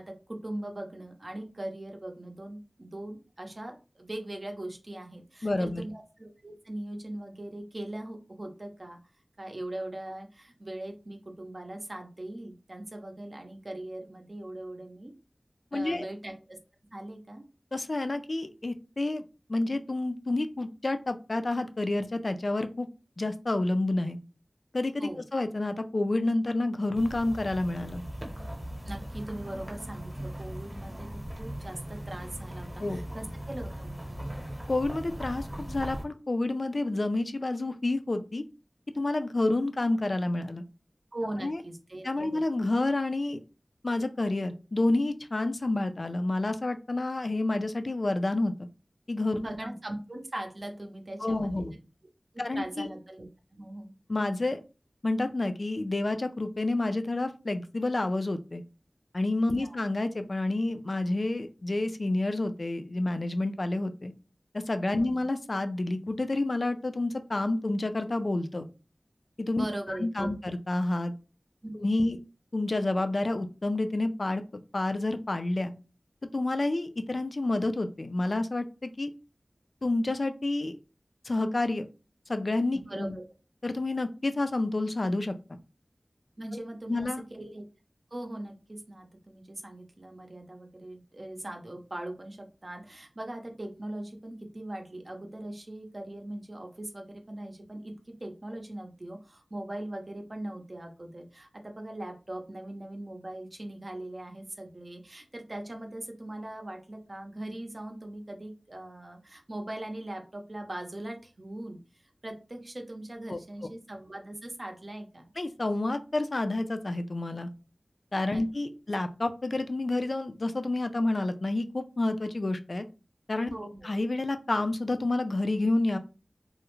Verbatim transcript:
आता कुटुंब बघणं आणि करियर बघणं दोन दोन अशा वेगवेगळ्या गोष्टी आहेत. तर बरोबर. तुम्ही असं वेळेचं नियोजन वगैरे केलं हो होतं का? का एवढ्या-एवढ्या वेळेत मी कुटुंबाला साथ देईल, त्यांचं बघेल आणि करियरमध्ये एवढं-एवढं मी अ, म्हणजे वेळ टाकते असं झाले का? कसं आहे ना, की ए ते म्हणजे तुम तुम्ही कुठच्या टप्प्यात आहात करिअरच्या त्याच्यावर खूप जास्त अवलंबून आहे. कधी-कधी हो. कसं व्हायचं ना, आता कोव्हिड नंतर ना घरून काम करायला मिळालं. नक्की तुम्ही बरोबर सांगितलं. कोव्हिडमध्ये तर खूप जास्त त्रास झाला होता. हो. कसं केलं होतं मग तुम्ही? कोव्हिडमध्ये त्रास खूप झाला, पण कोव्हिडमध्ये जमेची बाजू ही होती, की तुम्हाला घरून काम करायला मिळालं. हो, त्यामुळे नक्कीच. ते त्यामुळे तर मला होतं. घर आणि माझं करिअर दोन्ही छान सांभाळता आलं. मला असं वाटतं ना, हे माझ्यासाठी वरदान होतं, की घरून बघा ना, काम करणं. समतोल साधला तुम्ही हो, त्याच्यामध्ये हो. नक्की. खूप कारण त्रास की झाला होता लोकांना. हो, हो. माझे म्हणतात ना, की देवाच्या कृपेने माझे थोडा फ्लेक्सिबल आवर्स होते आणि मग मी हां. सांगायचे पण आणि माझे जे सीनियर्स होते, जे मॅनेजमेंटवाले होते, त्या सगळ्यांनी हो. मला साथ दिली. कुठेतरी मला वाटतं तुमचं काम तुमच्याकरता बोलतं, की तुम्ही बरोबर आहे. छान काम हो. करता आहात. हं. तुम्ही तुमच्या जबाबदाऱ्या उत्तम रीतीने पार पार जर पाडल्या, तर तुम्हालाही इतरांची मदत होते. मला असं वाटतं, की तुमच्यासाठी सहकार्य सगळ्यांनी केलं, बरोबर. तर तुम्ही नक्कीच हा समतोल साधू शकता. तर म्हणजे मग तुम्ही तुम्हाला असं केलेलं का? हो, हो. नक्कीच ना. आता तुम्ही जे सांगितलं मर्यादा वगैरे अ, साध पाळू पण शकतात. बघा आता टेक्नॉलॉजी पण किती वाढली. अगोदर अशी करियर म्हणजे ऑफिस वगैरे पण राहायचे, पण इतकी टेक्नॉलॉजी नव्हती हो. मोबाईल वगैरे पण नव्हते अगोदर. आता बघा लॅपटॉप, नवीन-नवीन मोबाईलचे निघालेले आहेत सगळे. तर त्याच्यामध्ये असं तुम्हाला वाटलं का, घरी जाऊन तुम्ही कधी अ, मोबाईल आणि लॅपटॉपला बाजूला ठेवून प्रत्यक्ष तुमच्या हो, हो. घरच्यांशी संवाद असा साधलाय का? नाही, संवाद तर साधायचाच आहे तुम्हाला. कारण की नक्कीच. लॅपटॉप वगैरे तुम्ही घरी जाऊन जसं तुम्ही आता म्हणालात ना, ही खूप महत्त्वाची गोष्ट आहे. कारण हो, की हो. काही वेळेला कामसुद्धा तुम्हाला घरी घेऊन या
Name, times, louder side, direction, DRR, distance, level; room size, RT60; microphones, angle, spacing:
voice 1, 0.0-9.0 9.4-15.1 15.7-16.6 16.9-17.4 25.0-25.2 28.9-31.1 31.4-34.3 41.1-42.4 49.4-51.8 52.3-53.3 53.5-53.9 59.5-59.8 65.0-65.2 69.5-70.3 71.6-71.7 72.0-72.1 82.8-83.2 86.4-87.6 88.1-115.3 118.3-118.4 123.5-123.9, right 1 dB, 55° right, 3 dB, 0.5 m, -40 dB
voice 2, 5.4-5.8 15.7-16.0 17.7-19.2 19.5-22.9 23.2-24.2 24.7-28.0 32.8-33.0 34.7-38.4 39.0-40.6 41.4-41.6 42.0-43.4 43.8-48.7 49.1-49.4 51.2-51.7 52.4-52.9 54.1-54.6 55.0-58.6 59.1-64.1 64.5-68.7 69.4-71.1 71.7-72.2 72.5-74.4 74.7-75.7 76.3-79.1 79.8-80.8 81.2-81.9 82.3-83.2 83.6-85.6 86.9-87.2 113.3-113.4 115.4-117.5 118.1-122.9 123.3-123.5 123.8-126.0, left 2 dB, 60° left, 8 dB, 0.3 m, -29 dB
sound 1, 26.9-36.0, equal, 25° right, 0.8 m, -39 dB
2.3 x 2.0 x 3.0 m, 0.32 s
wide cardioid pair, 45°, 0 cm